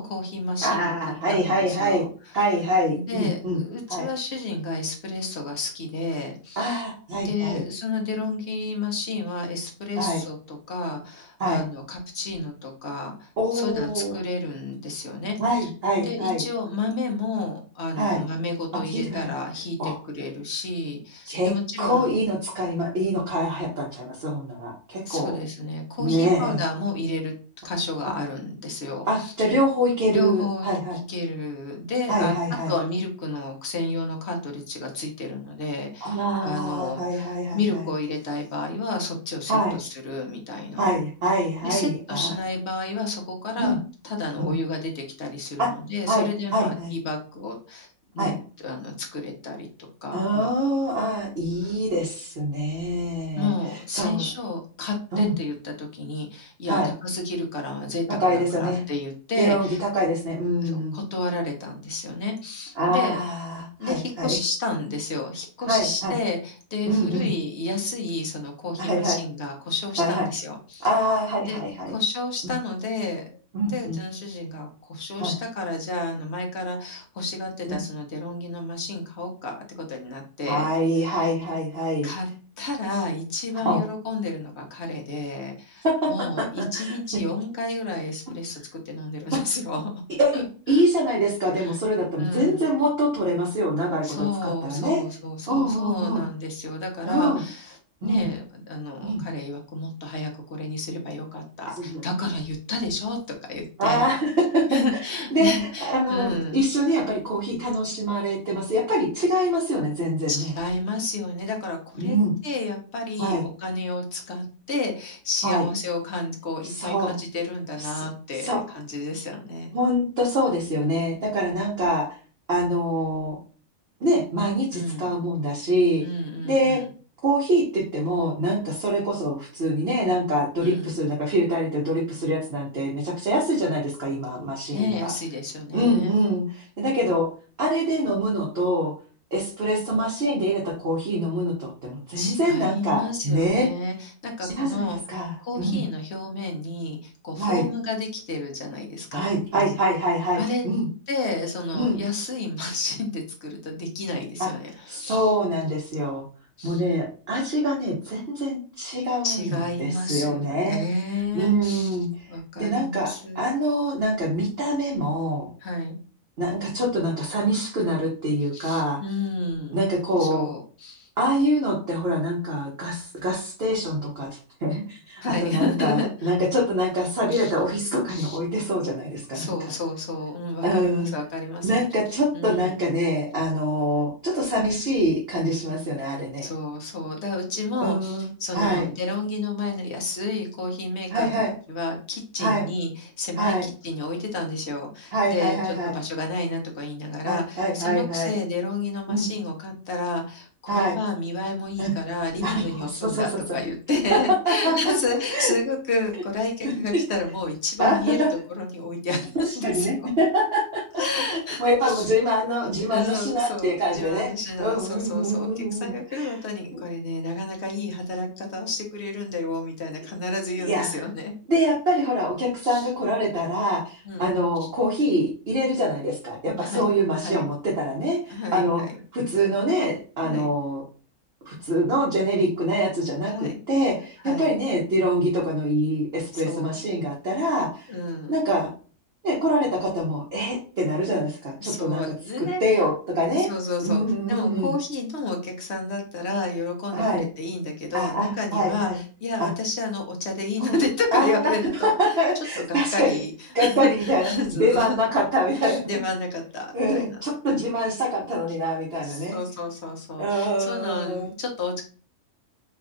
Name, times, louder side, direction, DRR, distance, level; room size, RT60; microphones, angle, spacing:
voice 1, 0.0-0.9 1.3-2.1 2.9-6.8 7.1-15.4 16.0-22.1 25.1-27.3 27.6-29.3 30.1-32.3 32.7-40.9 41.6-43.7 44.0-47.9 48.1-48.3 48.6-50.5 51.6-51.7 53.4-59.8 60.6-63.2 63.8-70.9 71.4-71.6 71.9-73.2 73.6-80.7 81.0-81.3 82.0-82.3 82.6-89.9 90.7-90.8 91.5-91.8 92.2-92.7 94.0-104.1 104.7-106.6 110.3-112.2 112.4-119.7 124.7-125.2 126.0-126.9 130.6-131.0 134.7-136.2 142.1-149.7 150.3-150.6 151.1-155.3 156.6-156.8 159.2-161.9 162.3-163.6 165.6-166.0 168.4-169.8 170.2-171.1 175.2-176.3 177.3-177.5 178.1-178.4 179.3-181.8 182.3-182.7 186.4-191.3 191.7-208.2 208.6-210.1 211.0-212.1 212.9-221.3 222.6-222.9 224.0-224.3 226.6-227.5 228.3-229.0 230.2-230.5 233.2-233.6 234.2-234.5 236.3-236.8 237.9-238.3 241.6-242.8 243.2-244.0 244.3-252.2 252.6-253.3 253.6-255.0 255.6-257.2 259.0-261.9, left 3 dB, 55° left, 2 dB, 1.1 m, -30 dB
voice 2, 0.6-2.1 2.3-3.6 3.9-4.1 6.6-7.6 10.0-10.2 11.4-11.6 13.4-14.2 15.4-16.4 18.0-18.2 18.7-19.3 19.8-19.9 21.2-21.5 21.8-25.3 26.0-26.6 29.1-31.0 32.1-32.7 36.0-37.8 39.5-39.8 40.8-42.3 43.6-43.8 44.4-44.5 45.6-45.7 46.1-46.9 48.2-48.3 50.1-53.5 53.9-54.3 55.1-55.3 56.7-56.9 58.2-58.8 59.4-61.0 62.8-64.4 65.7-66.1 66.9-67.3 68.8-69.2 70.0-70.3 70.8-71.9 73.5-74.0 75.2-75.3 77.7-77.8 80.5-82.1 83.6-83.8 85.8-86.1 86.4-87.0 89.3-89.4 90.2-95.0 95.5-96.2 97.0-97.4 98.0-98.2 99.0-99.2 101.7-102.0 103.8-104.7 105.3-105.5 105.8-110.5 112.0-112.3 113.2-113.4 115.4-115.6 116.6-117.1 117.8-118.0 118.4-118.6 119.7-122.1 122.5-123.4 124.0-126.0 126.4-126.8 127.2-135.1 135.7-137.3 137.6-138.9 139.3-143.7 144.4-145.8 147.4-147.6 149.1-150.9 151.7-152.0 154.4-154.5 154.9-156.2 156.6-159.5 159.8-160.8 161.3-162.1 162.5-165.5 166.4-169.0 169.7-170.5 171.2-179.5 180.6-181.1 181.6-186.5 187.8-188.3 188.5-188.9 191.1-191.5 192.4-192.7 193.4-193.7 195.1-195.9 197.2-198.3 199.1-199.3 200.7-201.0 201.8-201.9 202.4-202.6 202.9-203.6 204.1-204.2 204.4-204.9 205.3-205.5 206.9-207.0 207.8-208.3 209.6-211.0 211.6-214.3 214.6-216.3 216.7-216.8 220.6-221.0 221.5-228.8 229.1-230.8 231.5-237.9 238.3-238.7 239.2-242.0 242.4-243.5 243.8-244.7 246.9-247.3 247.9-249.0 249.4-249.5 250.7-250.8 251.1-251.5 251.8-253.2 253.5-254.3 254.6-255.8 256.7-259.4 260.2-261.3, equal, 50° right, -3 dB, 1.0 m, -24 dB
3.2 x 2.3 x 3.8 m, 0.39 s
omnidirectional pair, 1.5 m